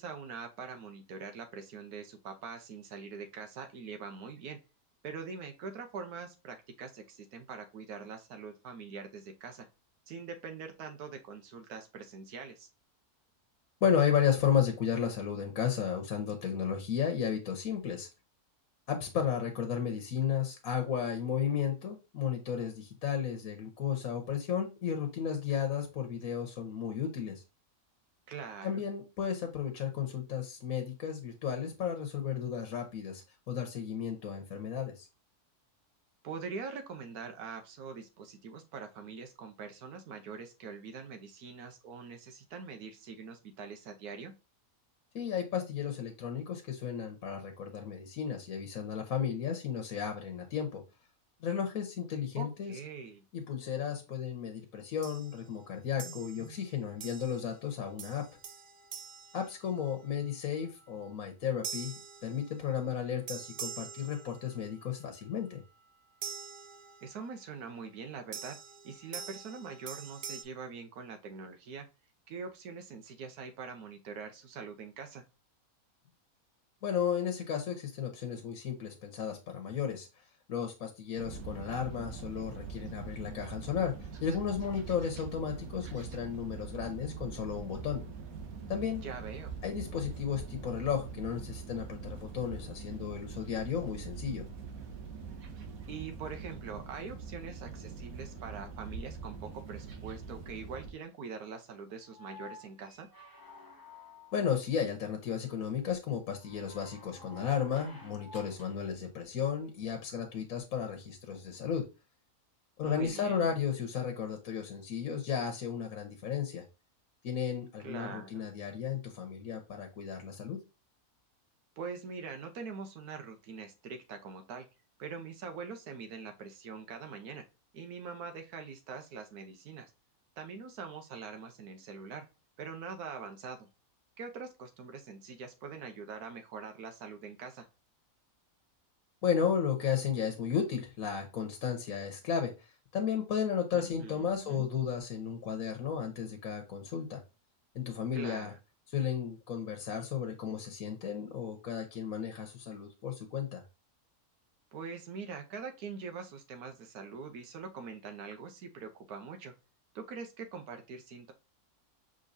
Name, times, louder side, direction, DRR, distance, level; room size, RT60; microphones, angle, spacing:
voice 1, 0.0-4.6 5.0-9.7 10.1-12.7 28.3-28.8 36.2-44.3 52.4-53.2 67.0-68.6 68.8-71.9 72.3-75.2 89.0-89.6 95.9-103.1 112.8-113.5 117.8-118.4 121.8-124.7 125.0-127.4 127.7-129.9 130.4-132.3 132.6-133.7 134.2-137.7 143.7-144.6 148.1-148.6 154.7-159.5 159.9-161.3, right 5 dB, 90° right, 6 dB, 1.3 m, -43 dB
voice 2, 13.8-18.1 18.9-27.4 28.6-35.1 45.1-50.8 51.4-52.7 53.3-58.2 59.3-62.0 62.2-65.6 76.8-80.1 80.5-83.9 84.2-88.0 88.7-89.0 89.6-94.5 104.3-111.8 112.8-116.6 117.2-120.6 139.2-142.5 142.9-147.2 147.7-148.5 148.9-153.6, left 8 dB, 70° left, 4 dB, 1.3 m, -33 dB
sound 1, 55.0-55.4 56.0-56.6 57.0-57.6 58.0-60.1 61.6-62.8 63.3-64.7 66.2-67.2 68.3-70.4, right 7 dB, 55° right, 0.7 m, -45 dB
sound 2, 81.2-100.9, right 5 dB, 70° right, 1.5 m, -43 dB
sound 3, 102.0-104.6 106.4-108.9 110.5-110.6, left 2 dB, 15° left, 1.3 m, -52 dB
5.2 x 3.6 x 2.6 m, 0.29 s
omnidirectional pair, 1.6 m